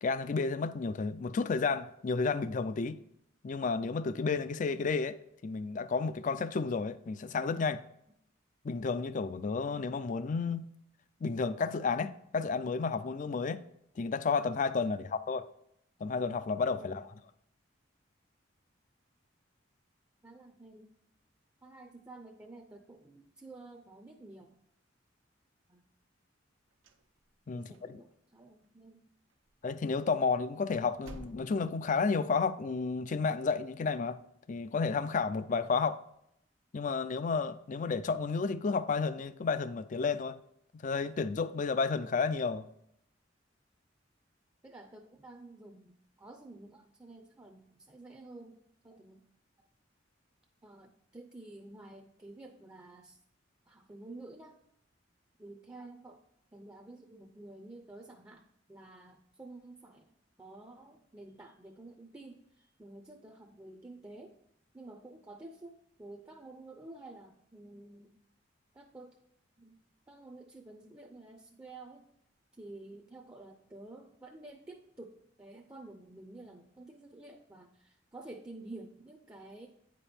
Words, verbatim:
cái A sang cái B sẽ mất nhiều thời một chút thời gian, nhiều thời gian bình thường một tí, nhưng mà nếu mà từ cái B sang cái C cái D ấy thì mình đã có một cái concept chung rồi ấy, mình sẽ sang rất nhanh. Bình thường như kiểu của tớ, nếu mà muốn bình thường các dự án ấy, các dự án mới mà học ngôn ngữ mới ấy, thì người ta cho tầm hai tuần là để học thôi, tầm hai tuần học là bắt đầu phải làm rồi. Khá là hay. Khá hay, thực ra mấy cái này tôi cũng chưa có biết nhiều. À, Ừ, thì đấy. cũng khá là hay. Đấy, thì nếu tò mò thì cũng có thể học, nói chung là cũng khá là nhiều khóa học ừ, trên mạng dạy những cái này mà, thì có thể tham khảo một vài khóa học. Nhưng mà nếu mà nếu mà để chọn ngôn ngữ thì cứ học Python đi, cứ Python mà tiến lên thôi. Tôi thấy tuyển dụng bây giờ Python khá là nhiều. Với cả tôi cũng đang dùng, có dùng nữa cho nên chắc là sẽ dễ hơn cho tiếng. Ờ, thế thì ngoài cái việc là học về ngôn ngữ nhá, thì theo cậu đánh giá ví dụ một người như tớ chẳng hạn là không phải có nền tảng về công nghệ thông tin, mà ngày trước tớ học về kinh tế nhưng mà cũng có tiếp xúc với các ngôn ngữ hay là ừm, các cơ các ngôn ngữ truy vấn dữ liệu như là ét quy eo ấy, thì theo cậu là tớ vẫn nên tiếp tục cái con đường của mình như là một phân tích dữ liệu và có thể tìm hiểu những cái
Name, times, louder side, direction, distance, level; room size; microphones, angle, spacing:
voice 1, 0.0-3.0 3.4-5.2 5.4-7.8 8.6-10.7 11.2-13.6 14.0-15.5 16.0-17.0 27.5-28.0 29.6-34.2 34.5-36.0 36.7-40.4 40.8-42.7, left 4 dB, 40° left, 0.4 m, -31 dB
voice 2, 20.2-20.9 21.6-24.5 25.7-25.8 27.5-28.1 28.3-29.1 44.6-48.6 48.8-49.2 50.6-53.2 53.7-54.6 55.4-56.2 56.5-58.4 58.7-60.1 60.4-64.3 64.7-68.1 68.7-69.2 69.6-69.8 70.1-72.0 72.6-79.7, right 2 dB, 15° right, 0.6 m, -50 dB
sound 1, 26.7-27.5 27.7-27.8 28.6-28.7 29.5-29.7 30.1-30.2 30.7-31.9, right 1 dB, 90° right, 0.8 m, -50 dB
9.0 x 5.2 x 4.3 m
head